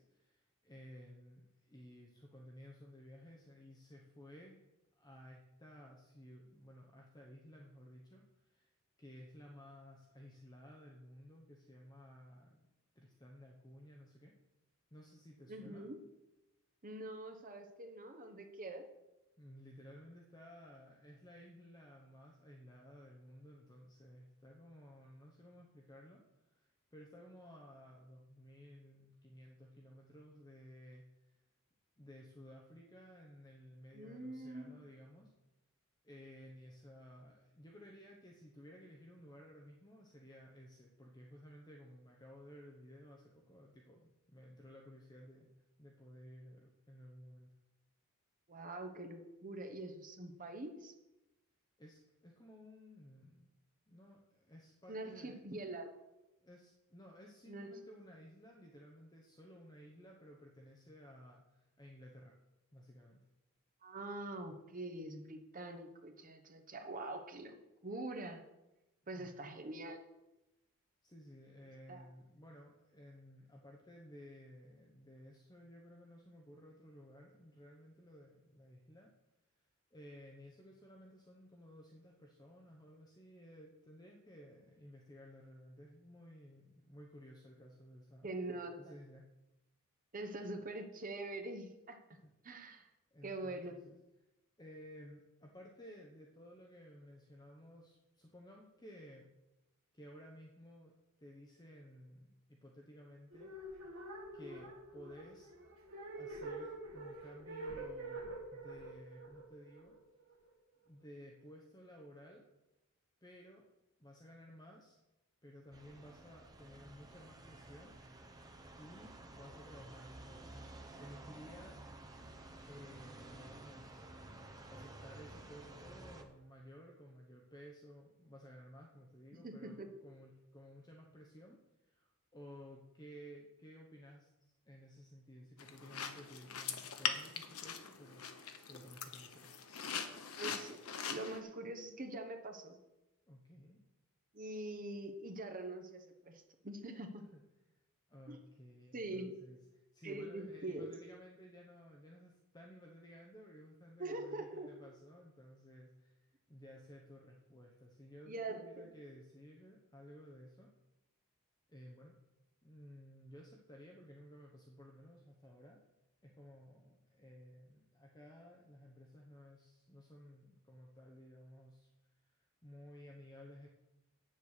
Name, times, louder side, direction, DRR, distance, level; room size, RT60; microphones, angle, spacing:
voice 1, 0.0-4.6 4.9-8.7 9.0-12.7 12.9-14.3 14.9-15.9 19.4-31.4 32.0-35.3 36.0-45.5 45.8-47.5 51.8-53.5 53.9-55.4 56.4-62.4 62.7-63.3 69.1-69.3 71.0-79.1 79.9-88.3 88.8-89.2 92.1-92.3 93.1-94.0 94.6-99.3 99.9-100.9 101.2-103.9 104.3-105.5 106.1-110.0 110.9-112.5 113.2-113.7 114.0-115.0 115.4-117.9 118.7-120.6 120.9-121.8 122.7-124.0 124.7-132.1 132.3-138.3 138.7-139.5 143.3-143.8 147.3-147.4 148.1-149.6 149.9-160.7 161.7-162.1 162.6-165.8 166.2-171.9 172.2-173.7, equal, 20° left, 0 dB, 1.0 m, -56 dB
voice 2, 15.5-15.9 16.8-18.8 33.9-34.8 48.5-50.9 54.9-55.9 57.5-57.7 63.8-67.6 67.8-68.4 69.1-70.0 71.9-72.1 88.2-88.8 90.1-92.0 92.4-92.9 93.2-93.7 129.3-129.9 140.4-142.8 144.3-147.2 148.3-148.4 148.9-149.3 150.0-150.9 154.0-154.7 158.3-158.9, right 2 dB, 40° right, 5 dB, 1.1 m, -44 dB
sound 1, 103.3-110.5, right 2 dB, 65° right, 2.1 m, -47 dB
sound 2, 115.7-126.2, right 2 dB, 15° right, 0.9 m, -53 dB
sound 3, 135.6-141.4, left 7 dB, 75° left, 1.0 m, -42 dB
9.0 x 7.5 x 6.6 m, 0.98 s
head